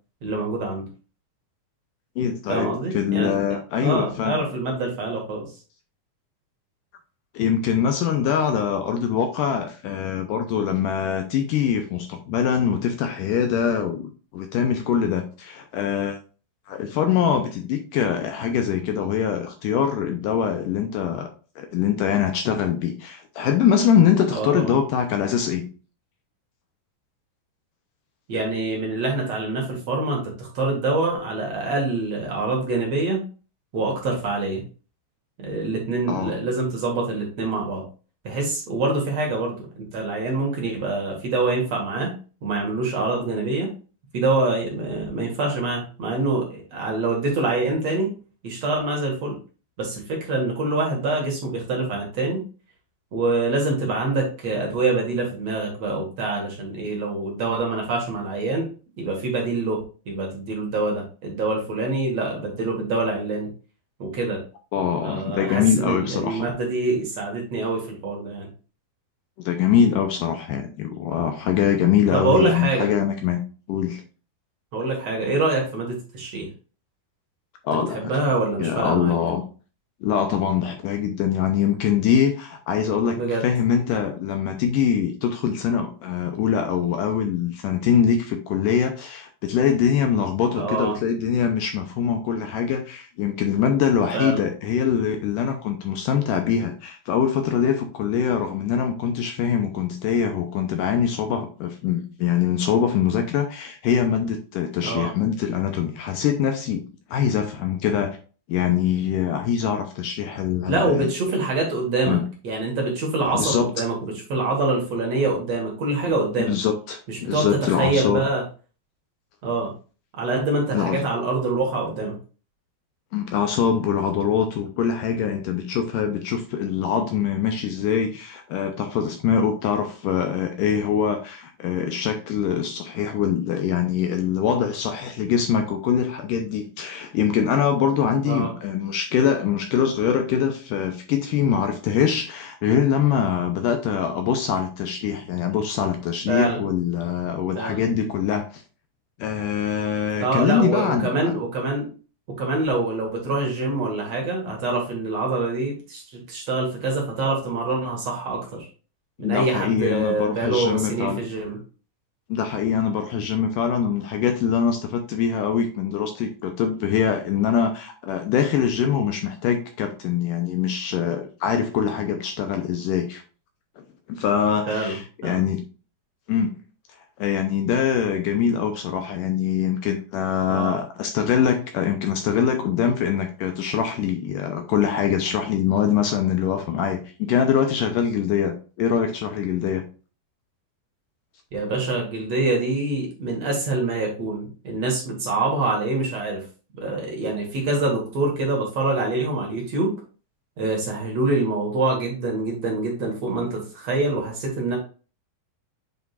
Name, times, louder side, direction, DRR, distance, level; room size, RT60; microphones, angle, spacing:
voice 1, 0.2-0.9 2.5-5.5 24.3-24.7 28.3-33.2 33.7-34.6 35.4-37.8 38.2-42.1 42.4-43.7 44.1-48.1 48.4-49.4 49.8-52.4 53.1-58.7 59.0-59.8 60.1-63.5 64.0-64.4 65.0-68.5 72.1-72.9 74.7-76.5 77.7-79.1 83.2-83.5 90.5-91.0 94.1-94.4 104.8-105.1 110.7-112.2 112.4-116.5 117.1-118.4 119.4-119.7 120.2-122.2 138.2-138.5 146.3-146.6 147.6-147.8 150.2-151.9 152.4-158.7 159.2-161.6 174.7-175.0 175.2-175.4 180.5-180.8 191.5-196.4 196.7-199.9 200.6-204.8, right 2 dB, 55° right, -1 dB, 2.4 m, -25 dB
voice 2, 2.2-4.5 7.3-16.2 16.7-21.3 21.6-25.6 36.1-36.4 64.7-66.5 69.4-73.4 73.7-74.0 77.6-78.1 78.6-79.4 80.0-106.8 107.1-108.2 108.5-111.1 112.1-112.3 113.3-113.7 116.4-118.2 120.7-121.0 123.1-148.6 149.2-151.3 159.2-161.2 162.3-173.2 173.8-175.6 176.3-176.5 177.2-189.9, left 8 dB, 75° left, 5 dB, 2.1 m, -23 dB
8.0 x 5.0 x 2.4 m, 0.36 s
omnidirectional pair, 4.2 m